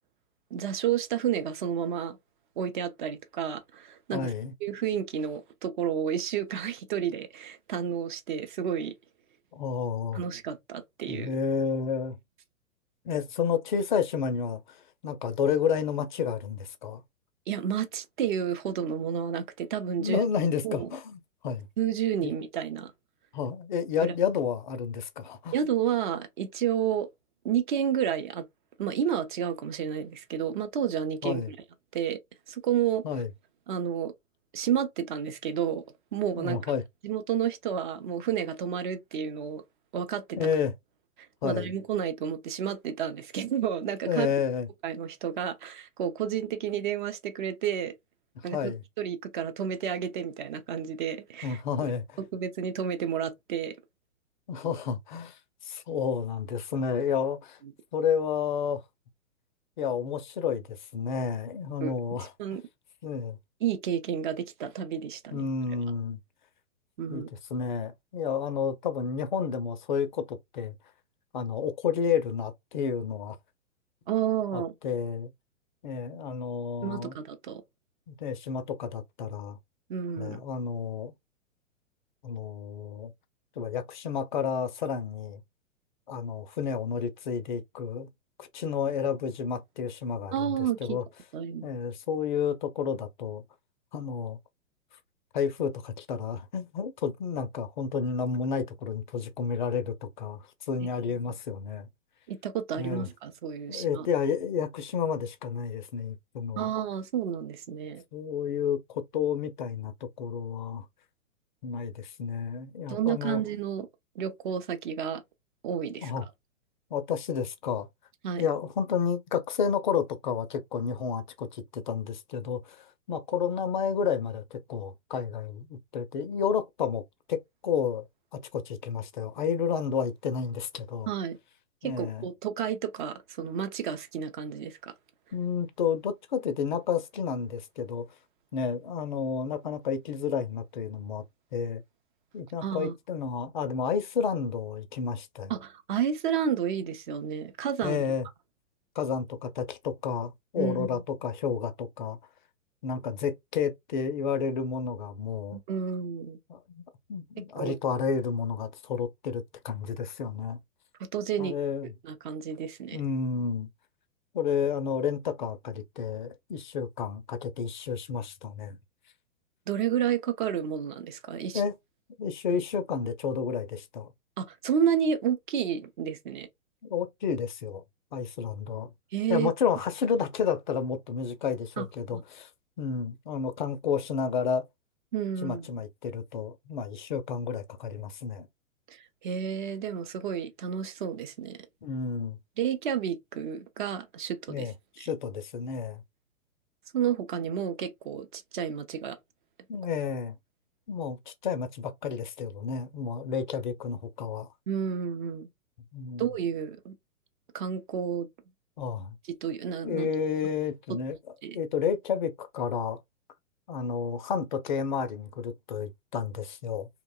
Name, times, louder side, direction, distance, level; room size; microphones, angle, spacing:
voice 1, 0.5-2.2 2.6-4.3 4.6-8.9 10.1-11.3 17.5-20.2 20.6-20.9 21.8-22.9 24.0-24.1 25.5-27.1 27.4-28.5 28.8-31.6 31.9-32.2 32.5-33.0 33.7-34.1 34.5-35.8 36.1-36.7 37.0-39.6 39.9-40.4 41.4-44.3 44.8-47.9 48.4-51.6 52.3-53.7 57.6-57.7 61.8-61.9 62.4-62.6 63.6-65.5 67.0-67.3 74.1-74.7 76.8-77.6 79.9-80.4 90.3-91.0 91.3-91.7 102.3-104.1 106.6-108.0 112.9-113.9 114.2-115.2 115.6-116.1 118.2-118.5 131.1-131.4 131.8-134.9 142.6-142.9 145.5-148.0 150.6-151.0 155.5-156.4 157.4-157.8 161.1-161.5 162.0-163.0 169.7-171.6 174.4-176.5 179.1-179.5 181.8-181.9 182.1-182.2 185.1-185.7 189.2-191.6 192.6-194.7 195.0-195.1 196.9-199.2 204.7-205.5 206.2-207.0 207.5-208.3 209.4-210.1 211.4-211.6, right 8 dB, 40° right, 0.5 m, -30 dB
voice 2, 4.1-4.5 9.5-10.2 11.1-12.2 13.0-14.6 15.0-17.0 20.0-21.2 21.4-21.7 22.2-22.3 23.3-25.5 31.2-31.5 33.0-33.3 36.4-36.8 40.4-40.7 41.4-41.7 44.1-44.7 48.5-48.8 51.4-52.2 54.5-55.4 55.7-57.6 57.9-58.8 59.8-60.6 60.9-62.3 63.0-63.4 65.3-66.2 67.1-67.2 67.5-70.7 71.3-73.4 74.5-75.3 75.8-77.1 78.1-79.6 80.2-81.1 82.2-83.1 83.6-85.4 86.1-88.1 88.4-90.5 90.8-91.0 91.6-93.4 93.9-94.4 95.3-101.9 102.8-103.1 103.7-106.7 108.1-110.8 111.6-113.4 116.0-116.2 116.9-117.9 118.4-122.8 123.1-124.4 124.7-127.0 127.3-128.0 128.3-131.1 131.8-132.3 135.3-138.1 138.5-141.2 141.5-141.8 142.3-145.5 147.8-148.3 149.0-152.2 152.8-155.6 156.5-156.8 157.1-160.6 161.4-161.9 162.9-163.7 164.3-168.8 171.5-171.7 172.2-174.1 176.9-177.8 178.1-178.9 179.3-182.5 182.8-184.6 185.4-188.5 191.8-192.4 194.5-196.0 199.7-200.4 200.9-204.5 205.9-206.2 208.8-209.2 209.8-211.2 211.5-213.0 213.7-216.9, left 6 dB, 40° left, 0.4 m, -31 dB
2.8 x 2.1 x 2.2 m
figure-of-eight pair, 115°, 40 cm